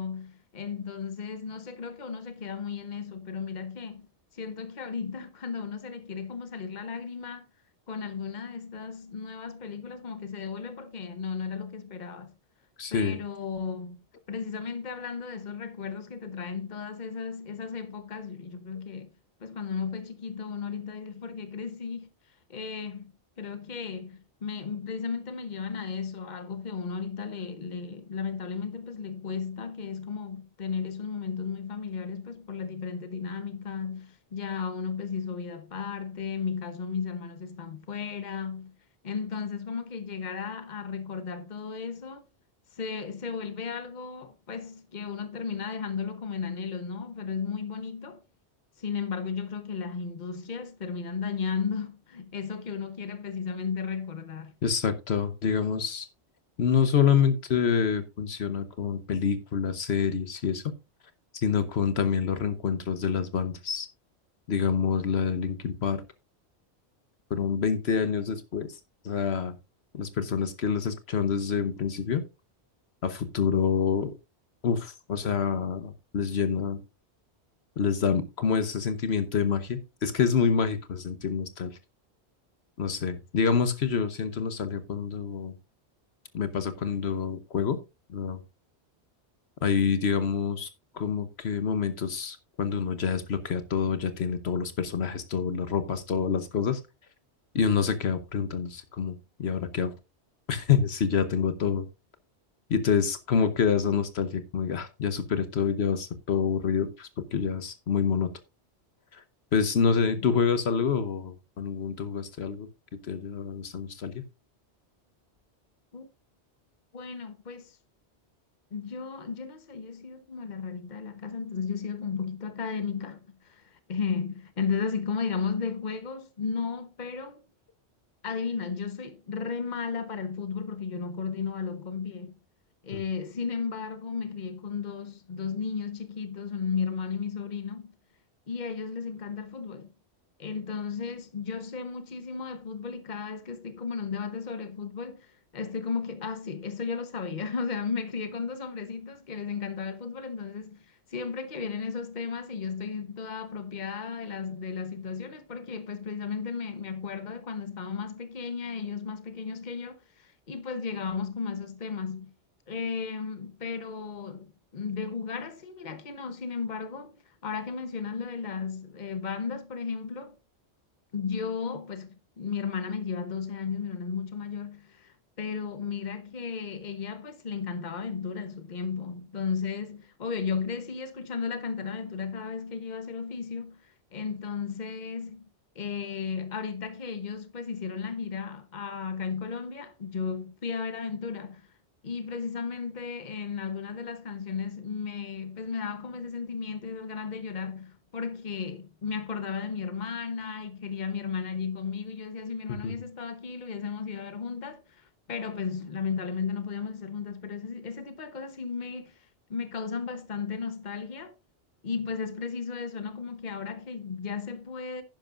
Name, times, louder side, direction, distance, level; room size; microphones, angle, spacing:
voice 1, 0.0-4.1 4.3-7.4 7.9-12.3 12.9-14.0 14.3-19.1 19.4-22.1 22.5-23.1 23.4-38.7 39.0-42.2 42.7-48.2 48.8-54.5 115.9-116.1 116.9-117.8 118.7-127.4 128.2-132.3 132.8-137.9 138.5-139.9 140.4-162.3 162.7-170.4 171.1-185.5 185.7-191.7 192.0-209.2 209.5-211.3 211.8-215.0, left 5 dB, 45° left, 1.1 m, -34 dB
voice 2, 12.8-13.2 54.6-56.1 56.6-60.6 61.3-63.9 64.5-66.0 67.3-68.8 69.0-69.5 69.9-72.2 73.0-74.1 74.6-76.8 77.8-81.8 82.8-85.5 86.3-87.8 88.1-88.4 89.6-90.7 90.9-96.8 97.5-99.9 100.5-101.8 102.7-108.3 109.1-109.2 109.5-112.7 113.0-114.1 132.9-133.0 202.7-202.9, left 6 dB, 70° left, 1.2 m, -27 dB
10.5 x 10.5 x 2.4 m
omnidirectional pair, 1.1 m